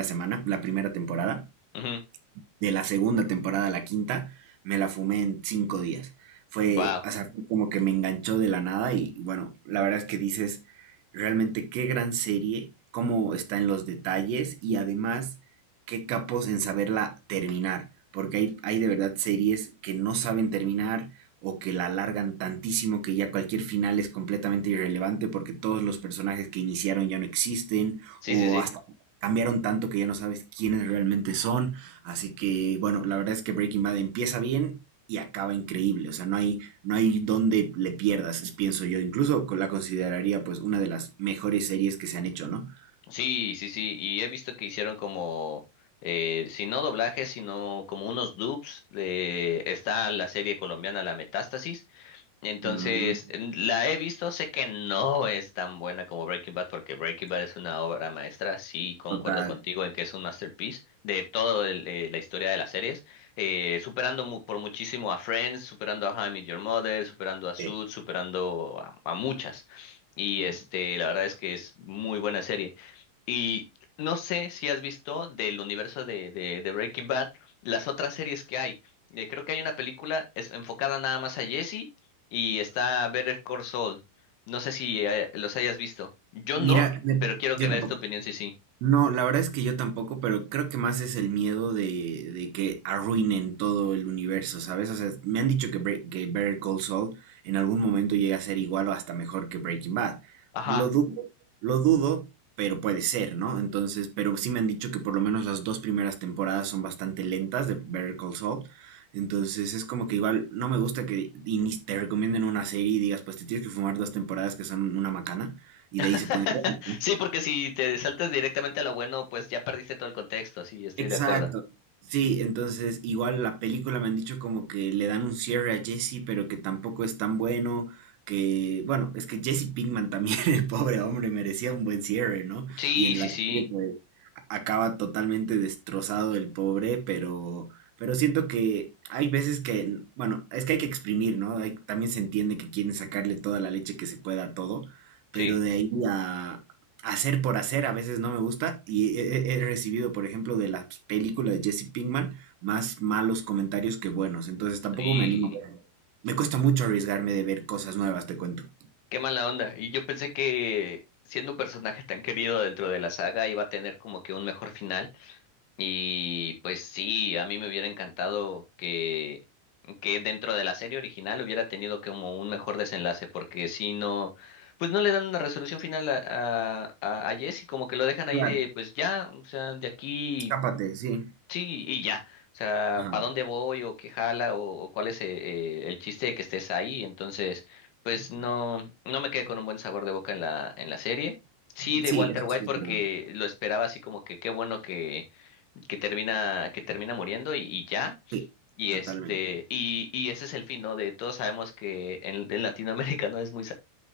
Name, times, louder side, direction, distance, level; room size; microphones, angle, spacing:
voice 1, 0.0-1.5 2.6-10.9 11.1-15.3 15.9-17.9 18.1-21.1 21.4-28.8 29.2-34.8 35.1-42.7 52.6-53.1 59.1-59.6 67.6-67.7 86.6-87.3 87.6-87.9 88.8-100.2 100.7-101.3 101.6-102.3 102.6-116.8 121.0-121.6 122.1-133.9 134.4-144.9 145.3-146.6 147.0-155.8 156.2-158.7 178.3-178.6 180.5-181.3 183.0-183.2 192.1-193.0 198.3-198.4 198.9-199.4, right 8 dB, 70° right, 3.1 m, -28 dB
voice 2, 28.2-28.6 43.1-45.6 46.0-60.8 61.0-73.6 74.0-77.3 77.6-78.7 79.1-81.9 82.3-84.0 84.5-86.9 87.2-88.5 100.5-100.8 116.0-116.6 116.8-121.5 132.8-133.6 145.3-145.5 155.0-155.5 159.1-161.0 161.3-165.4 165.8-169.4 170.0-180.5 181.5-191.3 191.8-195.6 195.9-198.1 198.8-203.7, left 7 dB, 75° left, 3.8 m, -31 dB
10.5 x 5.5 x 2.8 m
omnidirectional pair, 5.6 m